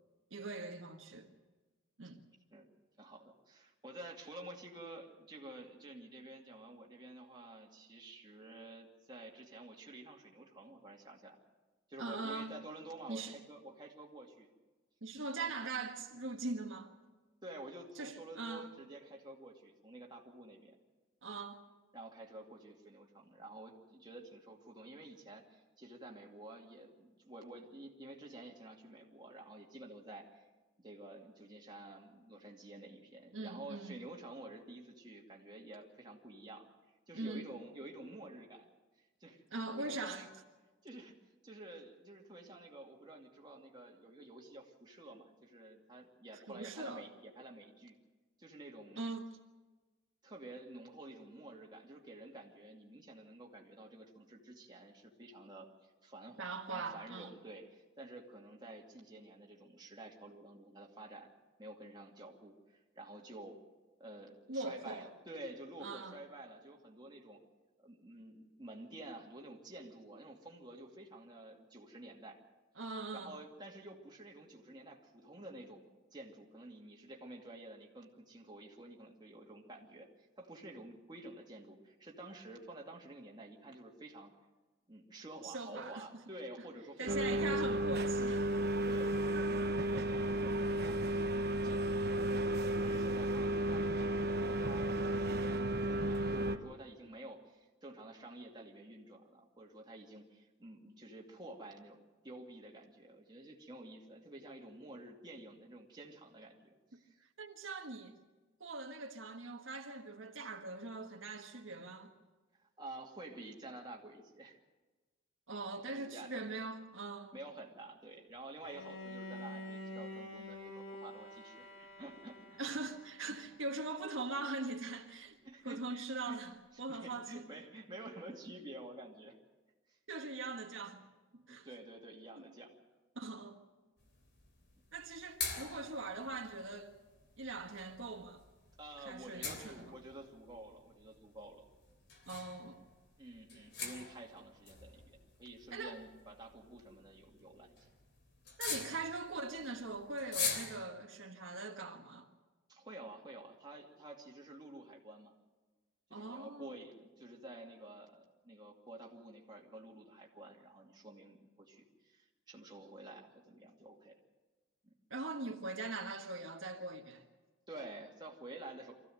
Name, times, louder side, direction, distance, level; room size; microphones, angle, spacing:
voice 1, 0.3-1.3 2.0-2.2 12.0-12.5 13.1-13.4 15.0-16.9 17.9-18.7 21.2-21.6 33.3-34.0 37.1-37.5 39.5-40.3 46.5-47.1 49.0-49.3 56.4-57.3 64.5-65.1 65.8-66.2 72.8-73.4 85.4-86.0 87.0-88.4 106.9-107.0 107.4-108.2 108.6-112.1 115.5-117.4 122.6-125.4 125.6-127.4 130.1-131.1 131.3-131.7 133.1-133.6 134.9-137.0 137.4-138.4 139.0-139.9 142.3-142.8 145.7-146.0 148.6-152.3 156.1-156.7 165.1-167.2, right 3 dB, 75° right, 1.6 m, -42 dB
voice 2, 3.0-11.4 11.9-14.5 15.3-15.5 17.4-20.7 21.9-30.5 30.8-36.7 37.1-38.7 39.2-39.4 39.8-40.3 40.8-41.2 41.4-48.0 48.4-49.0 50.2-61.3 61.6-63.6 64.0-67.4 67.8-72.4 73.1-84.3 84.9-88.0 88.9-92.5 92.8-107.2 112.5-114.6 115.9-116.5 117.3-122.6 123.3-123.4 125.4-126.4 126.7-129.3 129.9-130.0 131.4-132.8 138.8-141.6 143.2-147.9 152.7-155.3 156.1-164.2 167.7-168.9, right 1 dB, 20° right, 2.4 m, -51 dB
sound 1, 87.1-96.6, right 1 dB, 50° right, 1.1 m, -33 dB
Bowed string instrument, 118.6-123.6, left 1 dB, 85° left, 4.3 m, -48 dB
sound 2, 134.0-150.7, left 4 dB, 55° left, 3.3 m, -45 dB
24.5 x 15.5 x 7.9 m
head